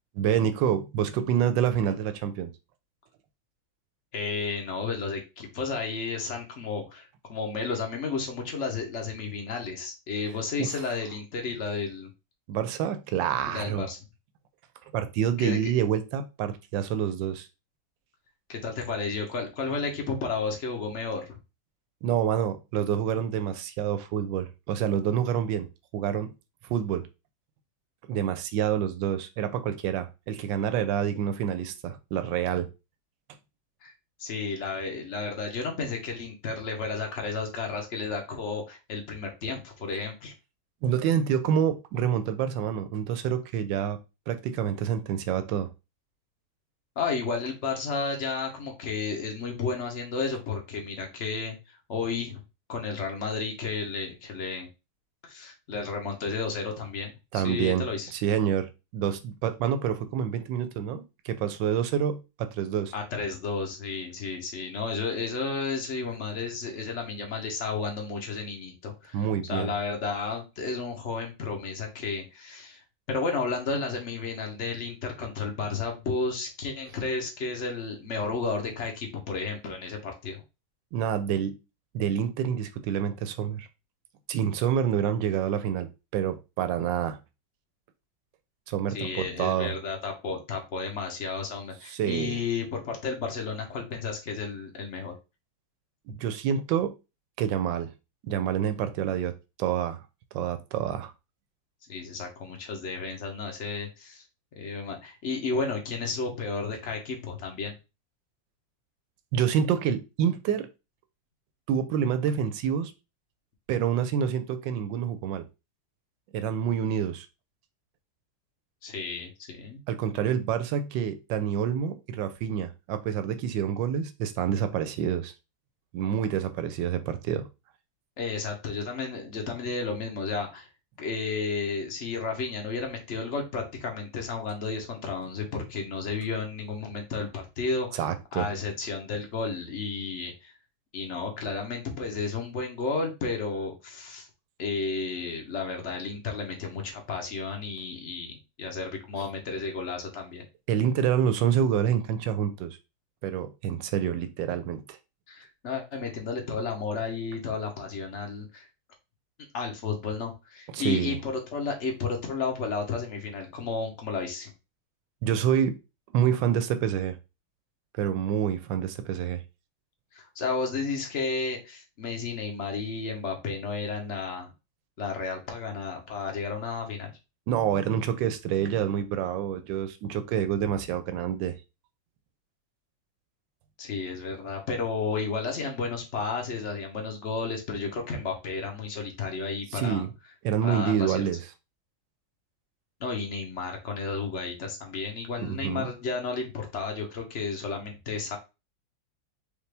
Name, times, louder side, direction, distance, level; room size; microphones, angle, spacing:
voice 1, 0.1-2.5 10.6-10.7 12.5-13.9 14.9-17.5 22.0-25.7 25.9-26.3 26.7-27.1 28.1-32.7 40.8-44.0 44.3-45.7 57.3-57.9 58.1-62.9 69.1-69.7 80.9-81.6 81.9-83.7 84.3-85.9 86.1-87.2 88.7-89.7 91.9-92.4 96.1-96.9 97.4-97.9 98.2-100.0 100.3-101.1 109.3-110.7 111.7-112.9 113.7-115.4 116.3-117.3 119.9-125.3 125.9-127.5 137.9-138.5 150.7-152.8 153.2-155.0 160.7-161.2 165.2-165.8 166.1-167.2 168.0-169.4 177.5-181.5 189.7-190.1 190.4-191.5 195.4-195.9, right 9 dB, 80° right, 1.3 m, -27 dB
voice 2, 4.1-12.1 13.4-14.0 15.4-15.6 18.5-21.4 33.8-33.9 34.2-40.3 47.0-51.6 51.9-52.4 52.7-54.7 55.2-58.1 62.9-72.8 73.1-80.4 88.9-95.1 101.9-104.2 104.5-107.7 118.8-119.8 128.2-130.7 131.0-138.0 138.3-140.5 140.9-144.3 144.6-148.3 148.6-150.4 155.3-158.6 159.5-164.5 170.1-174.5 175.0-177.1 183.8-190.0 190.6-191.2 193.0-198.4, left 4 dB, 45° left, 1.1 m, -32 dB
5.1 x 2.6 x 3.3 m
omnidirectional pair, 2.1 m